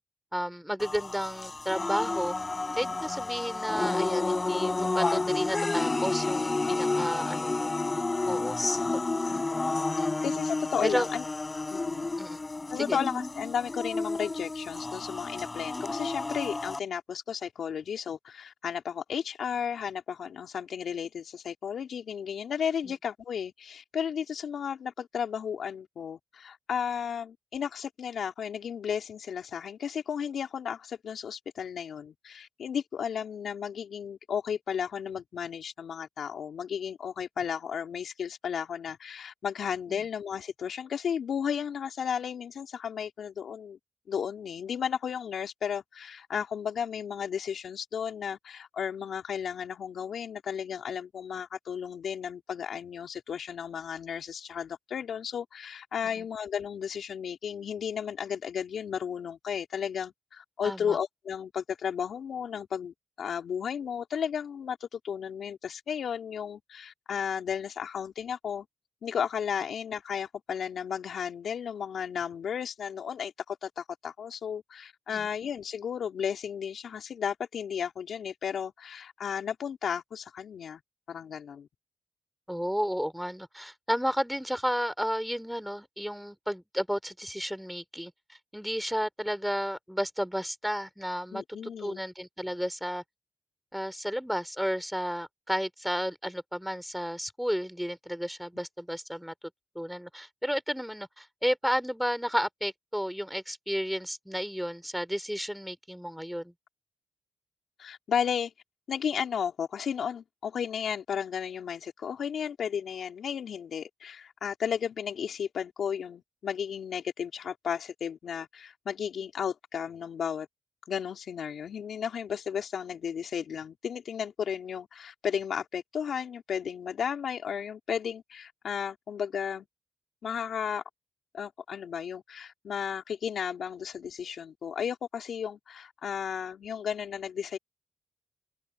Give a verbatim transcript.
um, magagandang trabaho, kahit na sabihin na ayan hindi mo pa totally natatapos yung pinaka-ano mo, oo. So, Kasi sa totoo pero lang an mm, sa sige. totoo lang kasi ang dami ko rin namang rejections dun sa mga in-applyan ko. Kasi siyempre ang tinapos ko psychology, so hanap ako H R, hanap ako ng something related sa psychology, ganyan-ganyan, nare-reject ako, eh. Pero dito sa mga napagtrabahuan ko, um, inaccept nila ako, eh, naging blessing sila sa'kin. Kasi kung hindi ako na-accept dun sa ospital na yun, hindi ko alam na magiging okey pala ako na mag-manage ng mga tao, magiging okey pala ako or may skills pala ako na mag-handle ng mga sitwasyon. Kasi buhay ang nakasalalay minsan sa kamay ko na doon doon, eh. Hindi man ako yung nurse pero, ah, kumbaga may mga decisions do'n na or mga kailangan akong gawin na talagang alam kong makakatulong din ng pagaan yung sitwasyon ng mga nurses tsaka doktor do'n. So, ah, Mm, yung mga gano'ng decision making hindi naman agad-agad yun marunong ka, eh. Talagang all tama, throughout ng pagtatrabaho mo, ng pag ah, buhay mo, talagang matututunan mo yun. Ta's ngayon yung, ah, dahil nasa accounting ako, hindi ko akalain na kaya ko pala na mag-handle nung mga numbers na noon ay takot na takot ako. So, hmm, ah, yun siguro blessing din siya kasi dapat hindi ako diyan, eh, pero, ah, napunta ako sa kanya, parang gano'n. oo, oo nga 'no. Tama ka din tsaka, ah, yun nga 'no, yung 'pag about sa decision making, hindi siya talaga basta-basta na Mm, matututunan din talaga sa Ah, sa labas or sa kahit sa ano pa man, sa school, hindi rin talaga siya basta-basta matututunan 'no. Pero ito naman 'no, eh, paano ba nakaapekto yung experience na iyon sa decision making mo ngayon? bale naging ano ako kasi noon, okey na 'yan parang gano'n yung mindset ko, okey na 'yan, puwede na 'yan. Ngayon hindi. Ah, talagang pinag-iisipan ko yung magiging negative tsaka positive na magiging outcome ng bawat gano'ng senaryo. Hindi na ako yung basta-basta nagde-decide lang. Tinitingnan ko rin yung puwedeng maapektuhan, yung puwedeng madamay or yung puwedeng, ah, kumbaga makaka ah, ku ano ba, yung makikinabang do'n sa desisyon ko. Ayoko kasi yung, ah, yung gano'n na nag-decide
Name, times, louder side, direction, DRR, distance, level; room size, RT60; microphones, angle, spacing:
voice 1, 0.3-2.4 2.8-7.7 8.3-8.6 10.0-10.1 10.8-11.1 12.2-12.4 12.9-13.0 22.8-22.9 39.9-40.0 56.0-56.3 60.6-61.0 75.1-75.3 82.5-93.0 93.7-99.3 99.8-106.5, equal, ahead, 3.6 m, -32 dB
sound 1, 0.8-16.8, left 3 dB, 35° left, 4.8 m, -30 dB
voice 2, 10.2-11.2 11.7-12.1 12.7-43.8 44.1-68.7 69.0-80.8 81.1-81.7 91.3-92.0 107.8-108.5 108.9-120.5 120.9-129.7 130.2-130.8 131.3-137.6, left 7 dB, 80° left, 3.9 m, -34 dB
open air
supercardioid pair, 45°, 0 cm